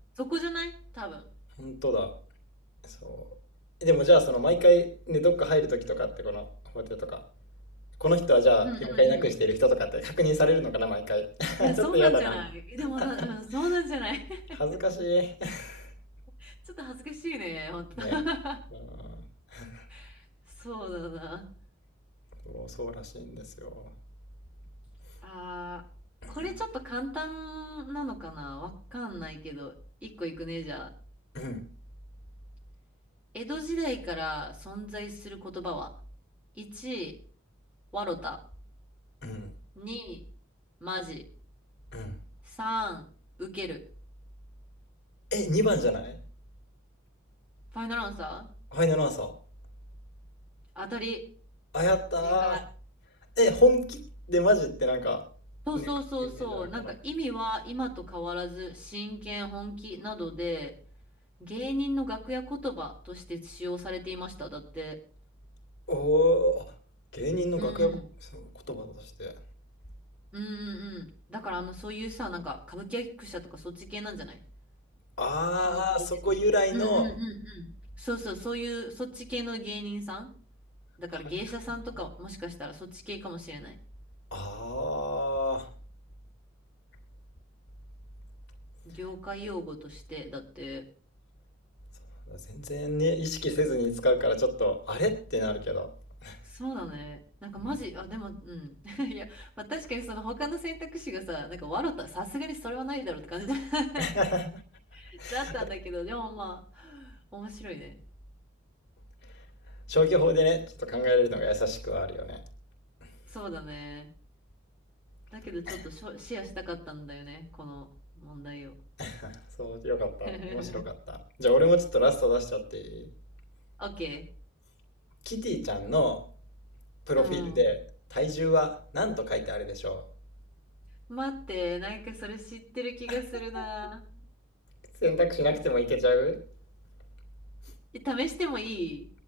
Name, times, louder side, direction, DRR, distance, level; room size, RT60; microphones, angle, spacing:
voice 1, 0.2-1.2 8.6-9.3 11.6-14.6 16.4-18.6 19.9-20.2 20.6-21.5 25.2-25.8 26.3-29.7 30.0-30.9 33.3-35.9 36.6-37.1 37.9-38.4 39.8-40.2 40.8-41.2 42.5-43.1 43.4-43.8 47.7-48.5 50.8-51.2 52.2-52.6 55.7-60.7 61.4-65.0 67.6-68.1 70.3-74.4 75.6-76.1 76.7-80.3 81.0-83.7 88.9-90.8 96.5-104.1 104.9-108.0 113.3-114.1 115.3-117.9 118.1-118.7 120.2-120.8 123.8-124.2 127.2-127.6 131.1-134.0 137.9-139.1, equal, 5° right, 0 dB, 2.0 m, -36 dB
voice 2, 1.6-2.1 2.8-3.2 3.8-6.5 6.7-7.2 8.0-12.4 13.0-13.3 14.6-15.9 17.9-18.2 19.0-19.2 19.5-19.8 22.4-23.9 26.2-26.5 31.3-31.7 39.2-39.5 41.9-42.2 45.3-46.2 48.7-49.3 51.7-52.6 53.4-54.0 54.3-55.3 55.7-55.9 56.2-56.7 65.9-66.7 67.1-67.9 68.3-69.3 75.2-77.1 81.2-81.4 84.3-85.7 92.5-95.9 96.2-96.4 104.0-104.6 105.2-105.5 109.9-112.4 115.7-115.8 119.0-123.1 125.3-126.2 127.1-127.8 128.1-130.0 133.1-133.2 133.5-133.6 135.0-136.4, left 1 dB, 50° left, 0 dB, 2.5 m, -26 dB
23.5 x 11.0 x 2.2 m, 0.41 s
head